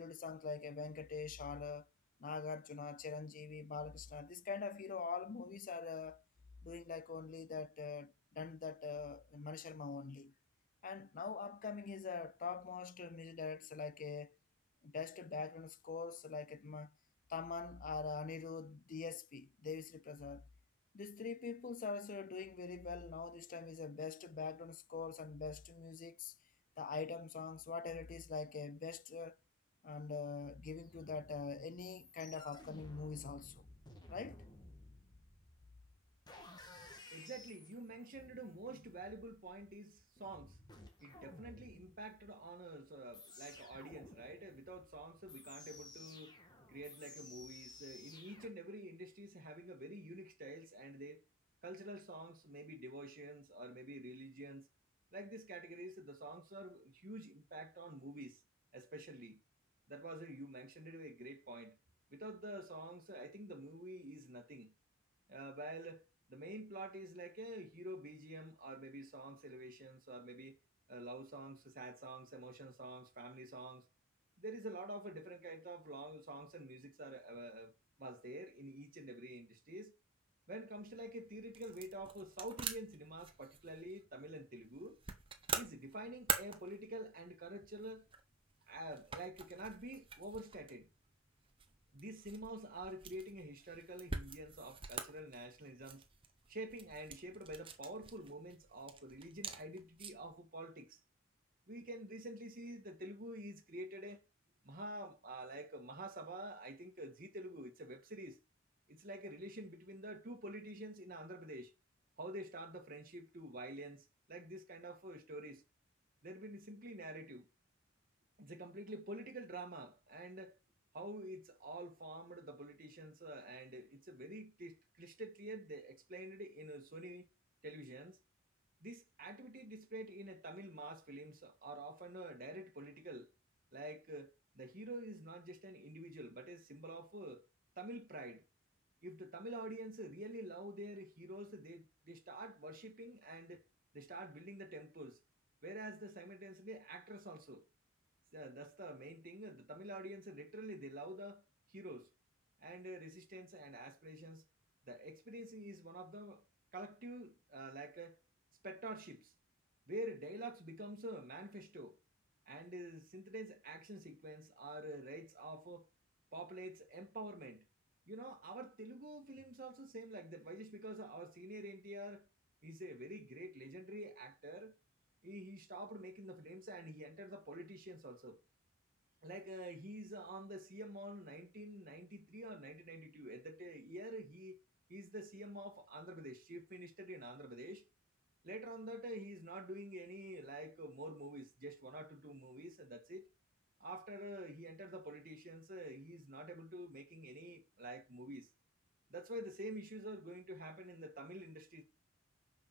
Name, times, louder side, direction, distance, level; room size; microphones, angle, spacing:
voice 1, 0.0-1.9 2.2-6.2 6.6-10.3 10.8-14.4 14.8-16.9 17.3-20.4 20.9-26.3 26.8-29.4 29.8-33.6 34.1-34.4, left 5 dB, 40° left, 0.4 m, -44 dB
sound 1, 30.8-48.5, left 2 dB, 20° left, 1.8 m, -57 dB
voice 2, 37.1-40.6 41.0-46.3 46.7-51.2 51.6-54.7 55.1-58.4 58.7-59.4 59.9-61.8 62.1-64.7 65.3-66.0 66.3-70.6 70.9-73.8 74.4-77.7 78.0-79.9 80.5-85.0 85.5-88.1 88.7-90.9 91.9-96.0 96.5-101.0 101.7-104.2 104.6-108.4 108.9-111.7 112.2-115.6 116.2-117.5 118.4-120.6 120.9-127.3 127.6-128.2 128.8-133.3 133.7-134.3 134.5-137.4 137.8-138.4 139.0-143.6 143.9-145.2 145.6-147.6 148.3-151.4 151.7-152.1 152.6-154.4 154.8-156.4 156.7-158.2 158.6-159.3 159.9-162.0 162.5-165.9 166.3-167.7 168.1-172.3 172.6-174.7 175.2-178.4 179.2-184.6 184.9-187.8 188.4-193.3 193.8-198.5 199.1-201.8, right 1 dB, 45° right, 1.7 m, -48 dB
sound 2, 80.8-100.3, right 5 dB, 25° right, 1.3 m, -47 dB
8.5 x 5.8 x 5.9 m
head